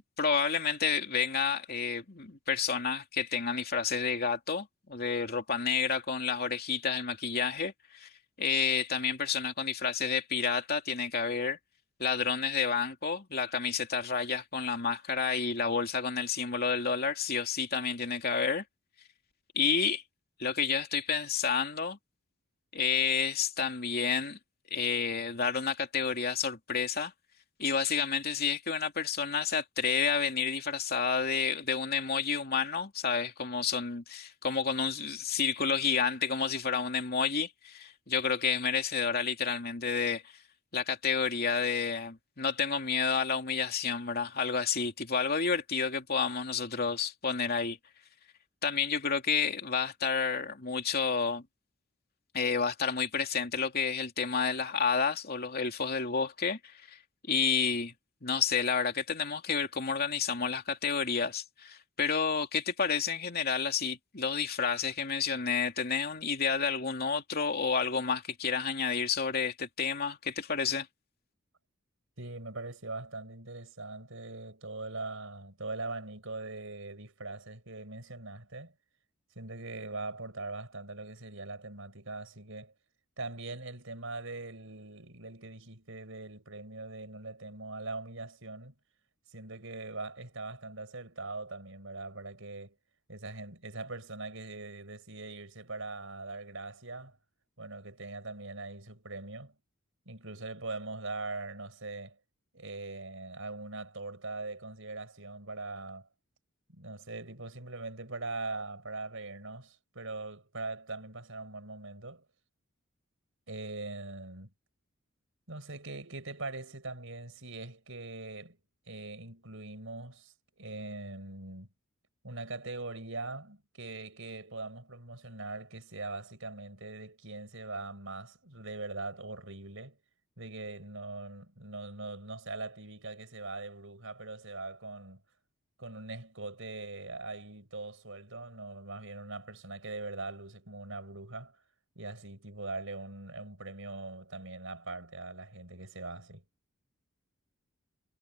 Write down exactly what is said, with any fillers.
Probablemente venga eh, personas que tengan disfraces de gato o de ropa negra con las orejitas, el maquillaje. Eh, también personas con disfraces de pirata, tiene que haber ladrones de banco, la camiseta a rayas con la máscara y la bolsa con el símbolo del dólar, sí o sí también tiene que haber. Y lo que yo estoy pensando es también eh, dar una categoría sorpresa. Y básicamente si es que una persona se atreve a venir disfrazada de, de un emoji humano, ¿sabes? Como son, como con un círculo gigante, como si fuera un emoji, yo creo que es merecedora literalmente de la categoría de no tengo miedo a la humillación, ¿verdad? Algo así, tipo algo divertido que podamos nosotros poner ahí. También yo creo que va a estar mucho eh, va a estar muy presente lo que es el tema de las hadas o los elfos del bosque. Y no sé, la verdad que tenemos que ver cómo organizamos las categorías. Pero, ¿qué te parece en general así los disfraces que mencioné? ¿Tenés una idea de algún otro o algo más que quieras añadir sobre este tema? ¿Qué te parece? Sí, me pareció bastante interesante todo la, todo el abanico de disfraces que mencionaste. Siento que va a aportar bastante a lo que sería la temática, así que también el tema del, del que dijiste del premio de no le temo a la humillación, siento que va, está bastante acertado también, ¿verdad? Para que esa gente, esa persona que decide irse para dar gracia, bueno, que tenga también ahí su premio. Incluso le podemos dar, no sé, eh, alguna torta de consideración para, no sé, tipo simplemente para, para reírnos, pero para también pasar un buen momento. Eh, no sé, ¿qué, qué te parece también si es que eh, incluimos em, una categoría que, que podamos promocionar que sea básicamente de quién se va más de verdad horrible, de que no, no, no, no sea la típica que se va de bruja, pero se va con, con un escote ahí todo suelto, no, más bien una persona que de verdad luce como una bruja y así tipo darle un, un premio también aparte a la gente que se va así.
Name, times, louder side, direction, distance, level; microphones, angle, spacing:
voice 1, 0.0-8.1 8.4-11.6 12.0-18.6 19.6-20.0 20.4-22.0 22.7-24.4 24.7-27.1 27.6-40.2 40.7-47.8 48.6-51.4 52.3-57.0 57.3-57.9 58.2-70.9, left 6 dB, 45° left, 2.8 m, -30 dB
voice 2, 72.2-78.7 79.3-82.7 83.2-88.7 89.3-92.7 93.1-97.2 97.6-99.5 100.0-102.2 102.5-106.1 106.7-112.2 113.5-114.5 115.5-118.6 118.9-121.7 122.2-130.0 130.4-135.2 135.8-141.6 141.9-146.4, right 3 dB, 65° right, 6.9 m, -41 dB
head